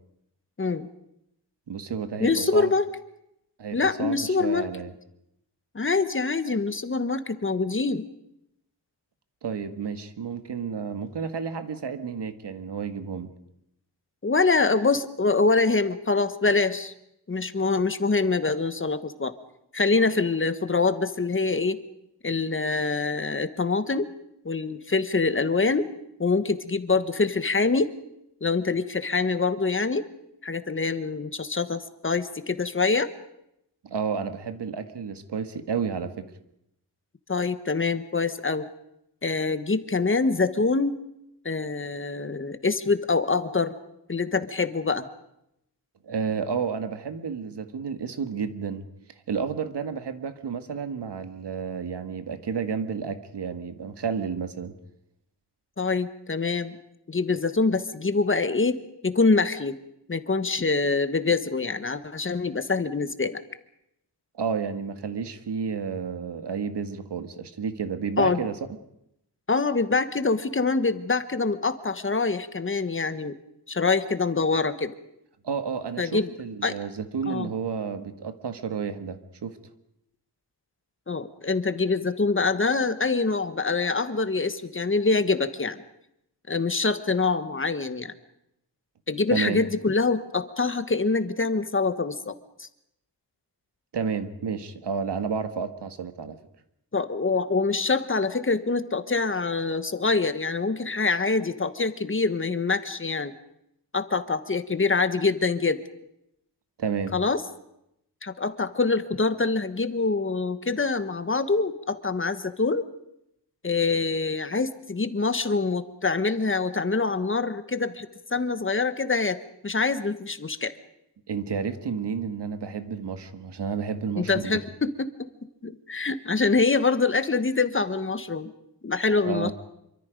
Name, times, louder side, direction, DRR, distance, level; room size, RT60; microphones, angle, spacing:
voice 1, 0.6-0.9 2.2-2.9 3.7-4.7 5.7-8.1 14.2-16.9 17.3-19.3 19.7-21.8 22.2-24.1 24.4-25.9 26.2-27.9 28.4-30.1 30.4-33.1 37.3-38.7 39.2-41.0 41.4-43.7 44.1-45.1 55.8-56.8 57.1-59.8 60.1-63.4 68.2-68.4 69.5-73.3 73.7-74.9 76.0-76.3 76.6-76.7 77.3-77.5 81.1-85.8 86.5-88.1 89.1-92.7 96.9-103.3 103.9-105.8 107.1-107.4 108.2-112.8 113.6-120.7 124.2-125.3 125.6-128.5 128.8-129.5, left 4 dB, 30° left, 11 dB, 1.2 m, -25 dB
voice 2, 1.7-2.7 3.6-4.9 9.4-13.3 33.8-36.3 46.0-48.8 49.3-54.8 64.4-68.6 75.4-79.6 89.3-89.6 93.9-96.4 106.8-107.1 121.3-124.6 129.2-129.5, right 6 dB, 80° right, 9 dB, 1.8 m, -31 dB
27.0 x 24.5 x 5.2 m, 0.80 s
wide cardioid pair, 150°, 41 cm